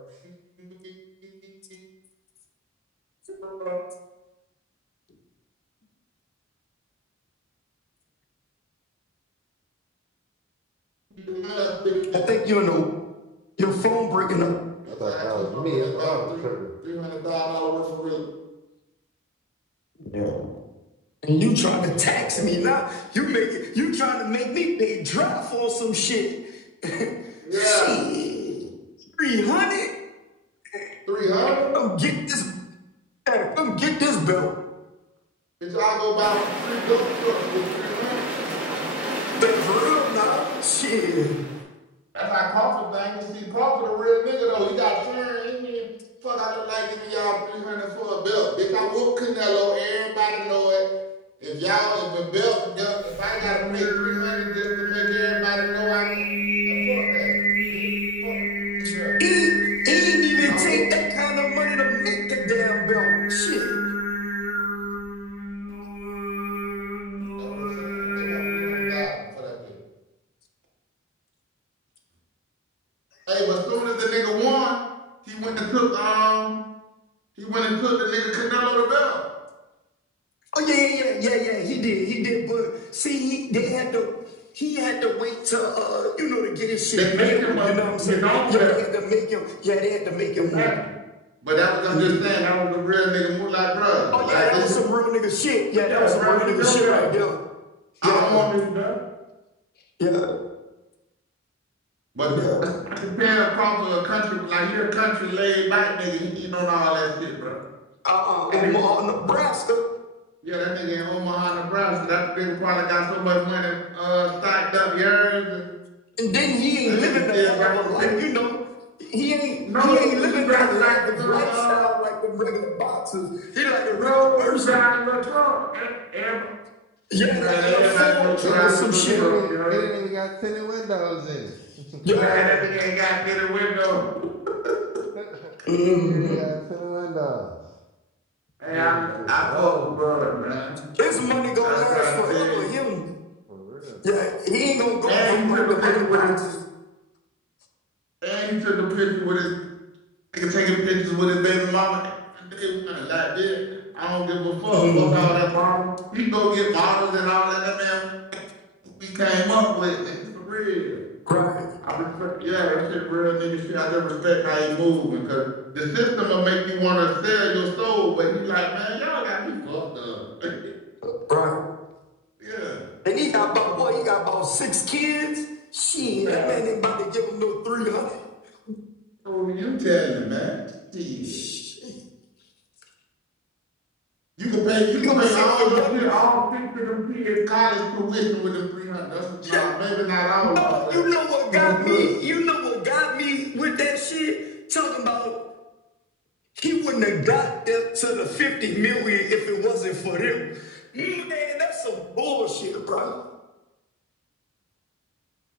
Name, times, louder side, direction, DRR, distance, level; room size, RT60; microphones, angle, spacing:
voice 1, 3.4-3.8 11.2-12.2 14.9-15.2 15.5-16.4 16.8-18.2 21.9-22.5 27.4-28.0 31.1-31.7 35.6-38.3 42.1-45.8 46.2-50.8 51.4-56.2 56.7-57.4 57.6-57.9 58.2-58.4 58.8-59.2 60.5-60.8 67.4-69.7 73.3-74.8 75.3-76.5 77.4-79.2 87.0-87.7 88.0-88.8 90.4-90.7 91.4-94.7 95.9-97.1 98.0-99.0 102.1-102.3 103.0-107.6 108.5-108.7 110.4-115.7 116.8-118.1 119.7-122.0 123.9-126.5 127.3-129.8 132.2-134.0 134.6-134.7 138.6-140.9 141.6-142.6 145.0-146.4 148.2-149.5 150.3-152.0 152.3-158.0 159.0-161.0 162.0-165.4 165.7-170.7 172.4-172.9 173.3-174.0 176.2-176.6 179.2-180.6 180.9-181.4 184.4-191.0 191.5-192.1, right 1 dB, 65° right, -2 dB, 1.7 m, -23 dB
voice 2, 12.1-12.9 13.6-14.5 20.1-20.5 21.2-27.1 27.5-28.7 29.2-29.9 30.7-31.0 31.7-32.5 33.3-34.5 39.4-41.4 58.8-58.9 59.2-63.8 80.5-84.1 84.5-88.2 88.5-90.7 91.9-92.3 94.1-97.4 98.0-98.5 100.0-100.4 102.3-102.7 108.0-109.8 116.2-118.6 119.0-124.8 127.1-129.2 132.0-132.6 135.7-136.4 140.9-143.0 144.0-146.5 154.7-155.3 161.3-161.7 171.0-171.6 173.0-175.4 175.7-178.2 178.7-178.8 181.2-181.9 185.0-186.1 189.4-189.7 190.6-195.4 196.6-203.2, left 2 dB, 50° left, 4 dB, 0.8 m, -23 dB
voice 3, 14.9-16.7 128.4-132.1 135.2-135.5 136.0-137.8 138.7-140.0 143.5-144.0, right 2 dB, 30° right, 2 dB, 0.4 m, -28 dB
sound 1, 36.2-41.6, right 1 dB, 10° right, 1.1 m, -30 dB
Singing, 53.1-69.0, equal, 15° left, 2.4 m, -26 dB
8.3 x 6.1 x 2.7 m, 1.0 s
head